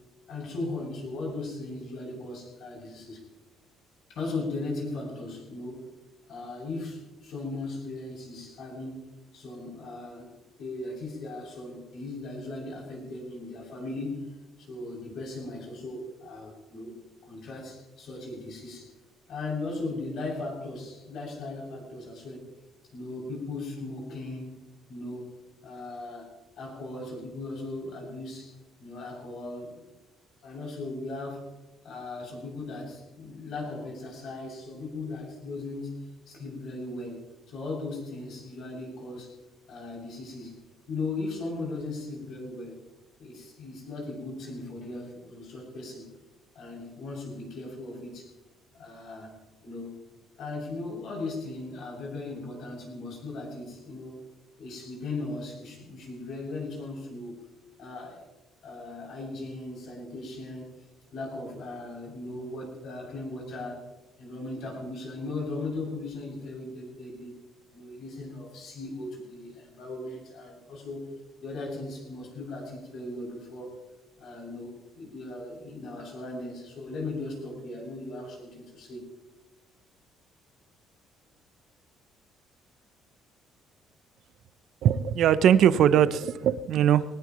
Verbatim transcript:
and so on. So all those things usually cause heart disease. Also genetic factors, you know, uh, if someone's parents is having some uh, eh, that is there are some disease that usually affect them in their family, so the person might also uh, you know, contract such a disease. And also the life factors, lifestyle factors as well. You know, people smoking, you know, uh, alcohol. So people also abuse, you know, alcohol, and also we have uh, some people that lack of exercise, some people that doesn't sleep very well. So all those things usually cause uh, diseases. You know, if someone doesn't sleep very well, it's, it's not a good thing for the health of such person, and one should be careful of it. Uh, you know, and you know all these things are very very important. We must look at it. You know, it's within us. We should, we should when when it comes to uh, uh, hygiene, sanitation, lack of uh, you know what uh, clean water, environmental pollution. You know, environmental pollution is very very deadly. You know, releasing of C O to the environment, and also the other things we must look at it very well before uh, you know we are in our surroundings. So let me just stop here. I know you have something to say. Yeah, thank you for that. You know,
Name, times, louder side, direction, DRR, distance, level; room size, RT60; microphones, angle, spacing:
voice 1, 0.3-3.2 4.1-5.9 6.3-10.3 10.6-14.3 14.6-18.9 19.3-22.5 22.9-24.6 24.9-25.3 25.6-28.5 28.8-29.8 30.4-31.5 31.8-39.4 39.7-40.6 40.9-42.8 43.2-46.1 46.5-48.3 48.7-49.3 49.6-50.0 50.4-54.2 54.6-57.4 57.8-58.2 58.6-60.7 61.1-63.8 64.2-67.3 67.7-71.1 71.4-73.8 74.2-79.1, left 2 dB, 60° left, -2 dB, 7.3 m, -37 dB
voice 2, 84.8-87.0, right 9 dB, 60° right, 14 dB, 0.7 m, -21 dB
22.5 x 18.5 x 3.1 m, 1.1 s
cardioid pair, 145°, 0 cm